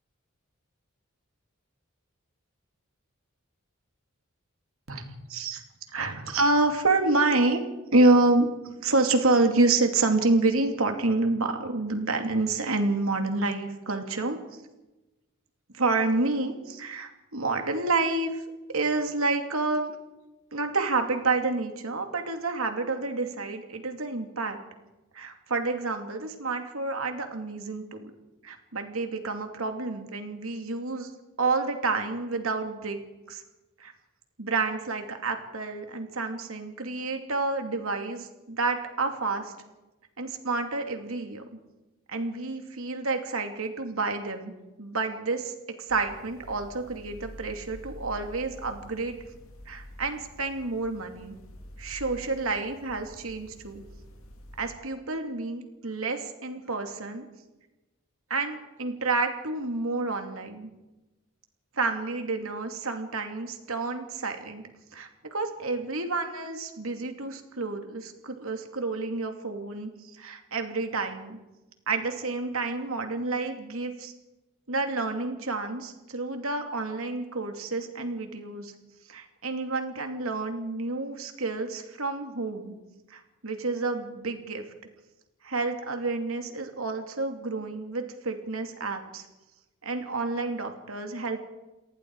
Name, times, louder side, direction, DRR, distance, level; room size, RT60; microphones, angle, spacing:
voice 1, 4.9-5.6 5.9-7.6 7.9-14.4 15.7-18.4 18.7-19.9 20.5-24.6 25.1-28.0 28.4-31.1 31.4-33.0 33.3-33.4 33.8-33.9 34.4-39.5 40.2-41.4 42.1-44.5 44.8-49.2 49.7-51.4 51.8-53.8 54.6-57.2 58.3-60.7 61.8-64.6 64.9-71.4 71.9-74.1 74.7-78.7 79.1-82.7 83.1-84.6 85.4-89.2 89.8-91.4, right 3 dB, 85° right, 5 dB, 2.8 m, -28 dB
sound 1, 45.9-54.7, equal, 85° left, 2.4 m, -47 dB
28.5 x 19.0 x 4.8 m, 1.0 s
head